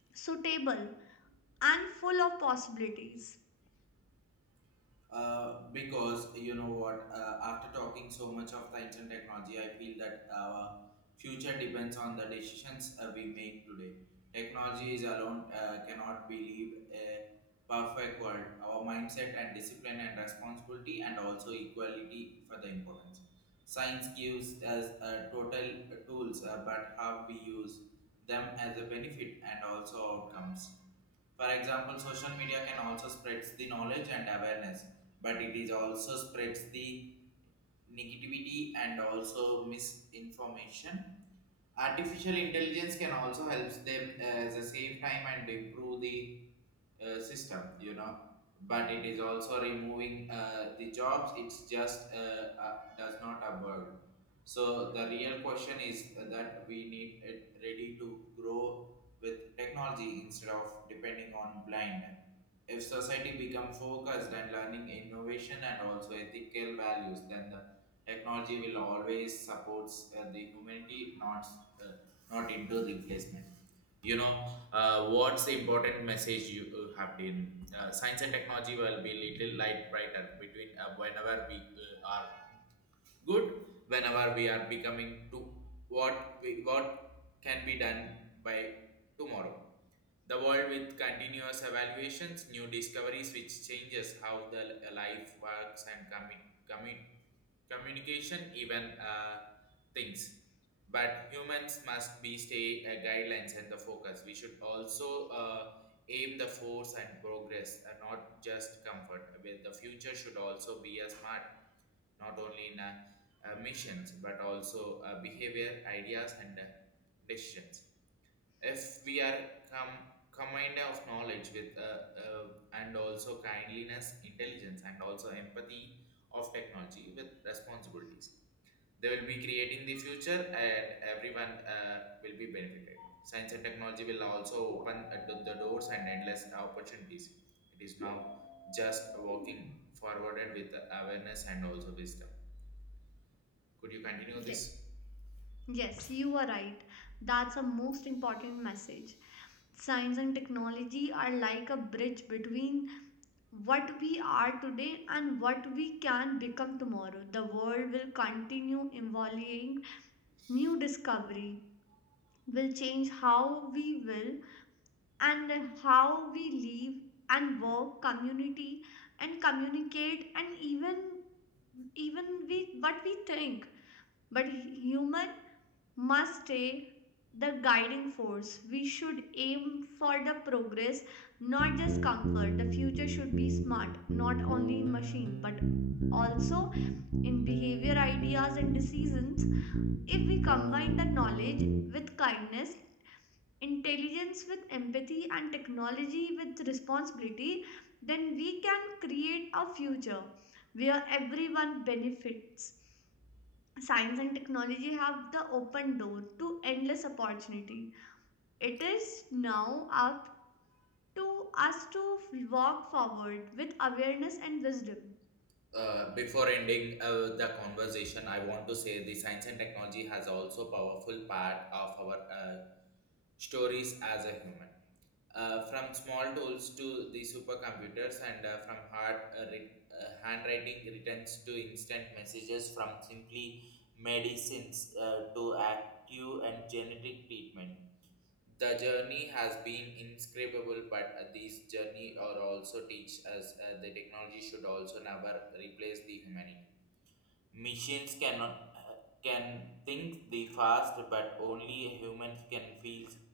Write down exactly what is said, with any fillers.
suitable, and full of possibilities. Uh, because you know what, uh, after talking so much of science and technology, I feel that our future depends on the decisions uh, we make today. Technology is alone uh, cannot believe a perfect world. Our mindset and discipline and responsibility and also equality for the importance. Science gives us uh, total tools, uh, but how we use them as a benefit and also outcomes. For example, social media can also spreads the knowledge and awareness, but it is also spreads the negativity and also misinformation. Artificial intelligence can also help them as a save time and improve the uh, system, you know. But it is also removing uh, the jobs. It's just uh, uh, does not avoid. So the real question is that we need it ready to grow with technology instead of depending on blind. If society become focused and learning innovation and also ethical values, then the technology will always supports uh, the humanity, not uh, not into replacement. You know, uh, what's the important message you uh, have been uh, science and technology will be little light brighter between uh, whenever we uh, are good, whenever we are becoming to what we, what can be done by tomorrow. The world with continuous evaluations, new discoveries which changes how the life works and commu- commu- communication even uh, things. But humans must be stay uh, guidelines and the focus. We should also uh, aim the force and progress and not just comfort. Where the future should also be a smart, not only in uh, uh, missions but also uh, behavior, ideas, and uh, decisions. If we are com- combined of knowledge with uh, uh, and also kindliness, intelligence, and also empathy of technology with responsibilities, they will be creating the future and everyone uh, will be benefited. Science and technology will also open uh, the the doors and endless opportunities. It is now just walking forwarded with awareness and also wisdom. Could you continue Yes. this? Yes, you are right. That's a most important message. Science and technology are like a bridge between what we are today and what we can become tomorrow. The world will continue evolving, new discovery will change how we will and how we live and work, community and communicate, and even even we what we think. But human must stay the guiding force. We should aim for the progress, not just comfort. The future should be smart, not only in machine, but also in behavior, ideas, and decisions. If we combine the knowledge with kindness, intelligence with empathy, and technology with responsibility, then we can create a future where everyone benefits. Science and technology have the open door to endless opportunity. It is now up to us to walk forward with awareness and wisdom. Uh, before ending uh, the conversation, I want to say the science and technology has also powerful part of our uh, stories as a human. Uh, from small tools to the supercomputers and uh, from hard uh, writ- uh, handwriting returns to instant messages, from simply medicines uh, to active and genetic treatment. The journey has been inscrutable, but uh, these journey are also teach us uh, the technology should also never replace the humanity. Machines cannot uh, can think the fast, but only humans can feel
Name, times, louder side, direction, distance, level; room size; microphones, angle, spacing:
voice 1, 0.2-0.9 1.6-3.3 144.3-144.6 145.7-149.5 149.8-153.0 153.5-160.0 160.5-161.6 162.5-164.6 165.2-171.2 171.7-173.6 173.9-174.0 174.3-175.3 176.0-176.8 177.3-185.5 186.1-186.9 187.2-189.8 190.1-192.7 193.1-193.2 193.6-200.3 200.7-202.7 203.8-208.1 208.6-210.2 211.2-215.1, left 4 dB, 65° left, 0.6 m, -35 dB
voice 2, 5.1-10.8 11.2-14.0 14.3-17.3 17.7-23.2 23.7-27.8 28.2-30.7 31.4-34.9 35.2-37.1 37.9-41.1 41.8-46.3 47.0-48.3 48.6-53.9 54.5-58.9 59.2-62.1 62.7-67.6 68.1-72.0 72.3-73.5 74.0-82.6 83.2-85.5 85.9-87.0 87.4-88.8 89.2-89.6 90.3-96.4 96.7-97.0 97.7-99.5 99.9-100.3 100.9-105.8 106.1-111.5 112.2-113.0 113.4-116.7 117.2-117.6 118.6-120.0 120.3-125.9 126.3-128.2 129.0-133.0 133.3-137.3 137.7-138.3 138.7-139.7 140.0-142.3 143.8-144.7 160.4-160.5 215.7-222.6 223.4-224.7 225.3-237.8 238.6-246.6 247.5-253.2, right 3 dB, 80° right, 1.0 m, -39 dB
sound 1, 133.0-133.1 134.7-136.4 138.0-139.7 141.3-143.0 144.6-146.3 147.9-149.6, left 3 dB, 85° left, 2.1 m, -49 dB
sound 2, 181.6-191.8, right 4 dB, 55° right, 0.5 m, -33 dB
8.2 x 6.1 x 4.9 m
head